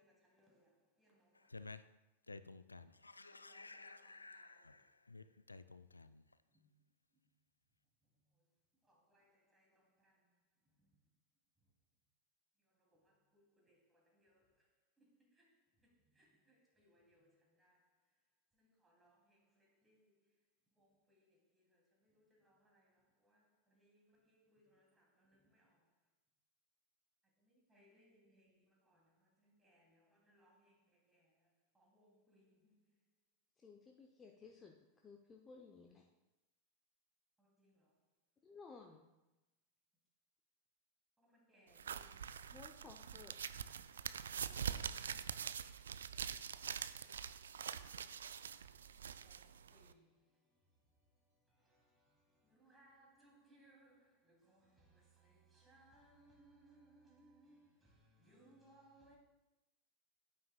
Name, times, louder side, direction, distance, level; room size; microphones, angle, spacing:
voice 1, 0.0-1.6 3.3-5.0 6.5-6.8 7.1-7.3 8.0-8.5 8.8-11.0 11.6-11.7 12.6-18.2 18.5-20.4 20.7-25.9 27.4-33.0 37.4-38.0 41.2-42.5 45.8-59.2, right 1 dB, 10° right, 2.6 m, -72 dB
voice 2, 1.3-1.9 2.3-6.2, left 3 dB, 80° left, 0.3 m, -54 dB
voice 3, 33.6-36.1 38.4-39.0 42.5-43.4, left 4 dB, 20° left, 0.6 m, -57 dB
sound 1, 41.8-49.9, right 8 dB, 65° right, 0.3 m, -45 dB
9.1 x 8.9 x 2.2 m
figure-of-eight pair, 90°, 0 cm